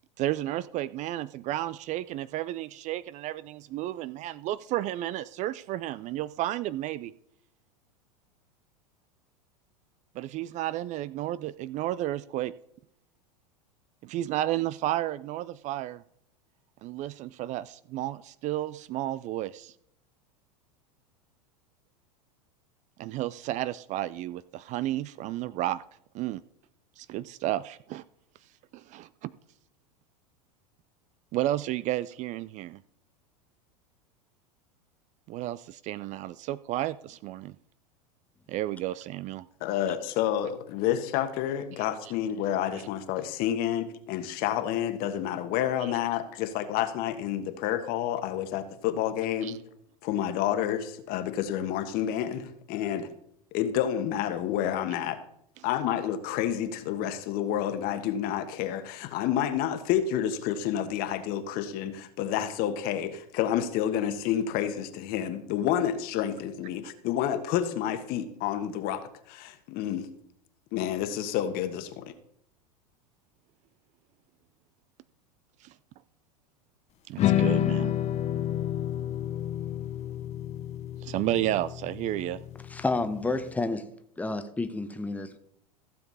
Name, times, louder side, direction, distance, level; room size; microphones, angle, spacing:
voice 1, 0.2-7.1 10.2-12.5 14.0-16.0 16.8-19.7 23.0-25.8 26.1-26.4 27.0-28.0 28.7-29.3 31.3-32.8 35.3-37.6 38.5-39.5 45.8-45.9 49.4-49.5 75.6-75.7 77.1-78.0 81.0-82.4, right 14 dB, 35° right, 0.4 m, -32 dB
voice 2, 39.6-49.6 50.0-53.1 53.5-55.2 55.6-70.1 70.7-72.1, left 10 dB, 50° left, 1.3 m, -29 dB
sound 1, 77.2-83.5, left 12 dB, 35° left, 0.7 m, -29 dB
voice 3, 82.7-83.9 84.2-85.4, left 3 dB, 5° left, 0.9 m, -30 dB
15.0 x 7.0 x 4.1 m
hypercardioid pair, 90°, 20 cm